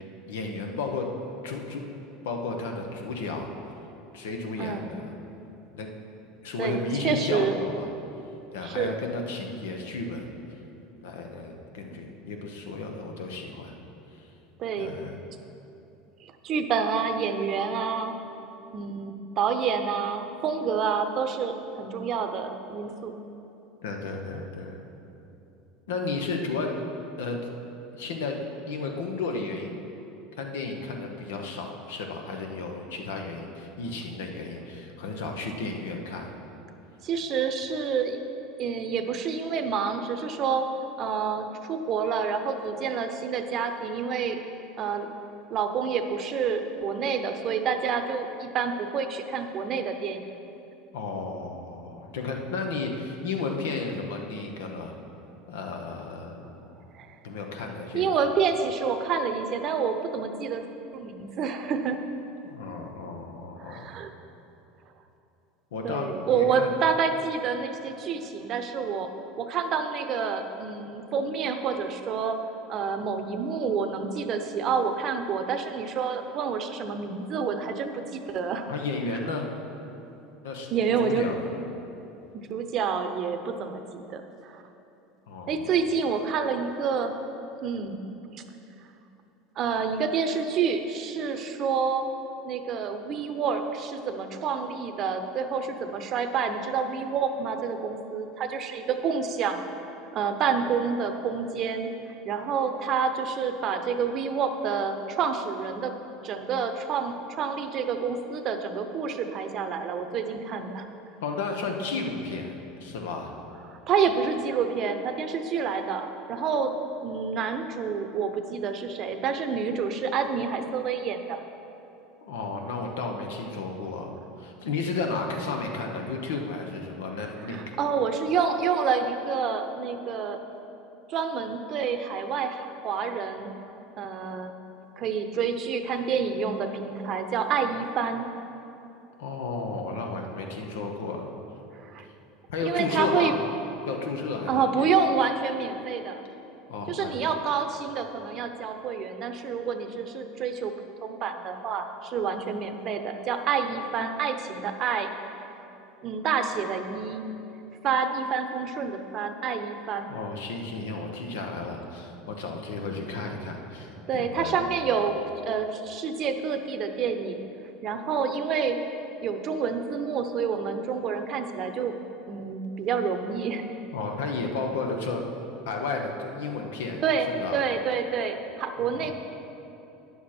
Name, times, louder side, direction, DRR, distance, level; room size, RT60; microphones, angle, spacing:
voice 1, 0.3-1.1 1.4-1.8 2.2-3.5 4.1-5.1 5.7-5.9 6.4-7.9 8.5-10.3 11.0-13.7 14.2-14.3 14.8-15.2 23.8-24.8 25.9-26.7 27.2-27.4 28.0-28.4 28.7-29.8 30.3-36.3 50.9-54.9 55.5-56.7 57.2-58.0 62.4-63.9 65.7-66.7 78.7-79.5 80.4-81.4 85.3-85.7 111.2-112.5 112.8-113.3 122.2-127.6 139.2-141.3 142.5-143.4 143.9-144.9 146.7-147.3 160.1-164.7 173.9-175.2 175.7-177.0 177.3-177.6 178.8-179.1, left 3 dB, 85° left, 3 dB, 1.0 m, -33 dB
voice 2, 4.6-5.1 6.6-7.6 8.6-8.9 14.6-14.9 16.2-18.1 18.7-23.1 37.0-38.2 38.6-40.7 41.0-44.4 44.8-45.1 45.5-50.3 56.9-57.2 57.9-60.6 60.9-62.0 63.6-64.1 65.8-69.1 69.4-72.4 72.7-78.7 80.7-81.3 82.3-84.6 85.5-87.1 87.6-88.0 88.3-88.4 89.6-92.1 92.4-99.6 100.1-101.9 102.2-105.9 106.2-110.8 113.7-121.4 127.5-130.4 131.1-133.5 134.0-134.6 135.0-138.3 141.8-142.1 142.6-143.3 144.5-146.2 146.9-150.7 151.0-155.1 156.0-157.2 157.8-160.2 164.1-167.5 167.8-168.8 169.2-172.0 172.3-173.7 177.0-179.1, right 6 dB, 50° right, 7 dB, 0.7 m, -28 dB
10.0 x 7.0 x 4.4 m, 2.9 s
hypercardioid pair, 95°, 0 cm